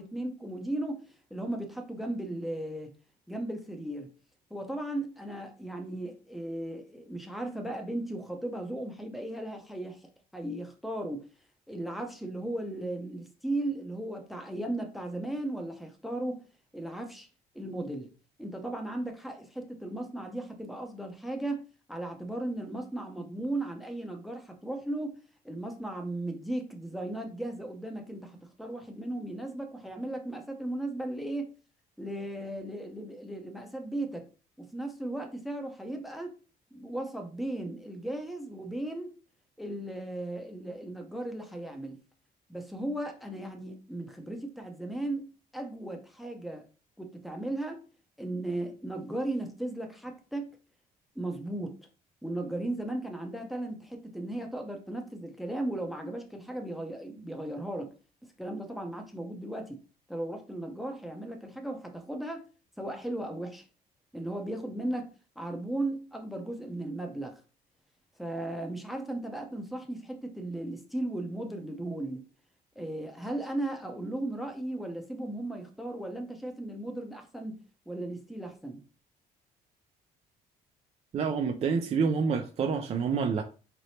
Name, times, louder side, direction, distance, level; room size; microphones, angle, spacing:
voice 1, 0.0-2.9 3.3-4.1 4.5-11.3 11.7-16.4 16.7-17.3 17.5-18.1 18.4-21.6 21.9-25.2 25.4-31.5 32.0-34.3 34.6-36.3 36.7-39.2 39.6-42.0 42.5-45.3 45.5-46.7 47.0-47.9 48.2-50.5 51.2-51.8 52.2-57.9 58.4-59.8 60.1-62.5 62.8-63.6 64.1-65.1 65.4-67.4 68.2-72.2 72.8-77.6 77.9-78.8, right 1 dB, ahead, 0.7 m, -36 dB
voice 2, 81.1-83.4, right 5 dB, 35° right, 0.4 m, -28 dB
3.9 x 3.3 x 2.7 m
cardioid pair, 110°, 17 cm